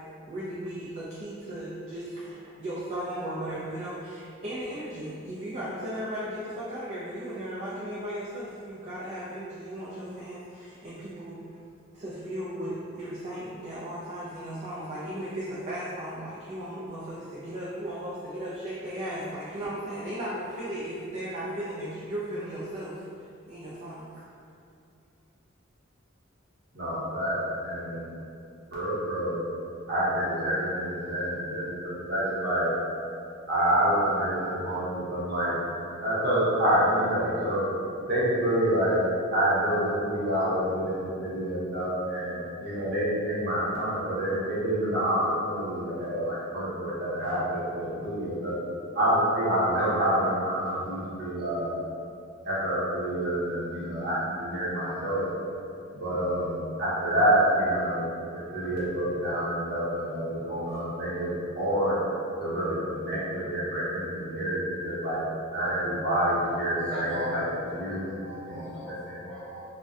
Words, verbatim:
really be a key to just your soul or whatever, you know, and energy. If you gotta tell everybody to get the fuck out of there, but you in there locking in by yourself, you gotta have energy. You want your fans and people to feel what you're saying at all times in your songs. Like even if it's a fast song, like you want motherfuckers to get up, you want folks to get up, shake their ass, like you know what I'm saying? They not gonna feel it if they're not feeling it. You're feeling yourself in your song. No, that and for real, bro, I agree with everything you said because the fact like I was raised in one of them like I felt alright, so basically like I was a few hours with video and stuff and you know they they might come but they they give us the opportunity to have like fun with that happened with the studio stuff. Obviously I know how to make my own music uh after a few years and you know I can hear myself. But um, after that, you know, the studio broke down and stuff, and I was going on things or to really connect with different engineers because like not everybody hears the same type of music.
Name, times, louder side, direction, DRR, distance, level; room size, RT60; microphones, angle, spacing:
voice 1, 0.3-11.4 11.9-23.0 23.5-24.1, right 1 dB, 35° right, -8 dB, 0.3 m, -36 dB
voice 2, 26.7-28.1 28.7-29.4 29.9-32.7 33.5-35.6 36.0-37.6 38.1-39.0 39.3-48.6 48.9-51.7 52.4-55.3 55.9-58.1 58.3-61.9 62.4-65.3 65.5-68.1 68.5-68.6 68.9-69.2, right 1 dB, 55° right, -9 dB, 0.8 m, -27 dB
voice 3, 66.8-69.7, left 1 dB, 5° left, -13 dB, 0.8 m, -38 dB
2.5 x 2.1 x 2.3 m, 2.4 s
head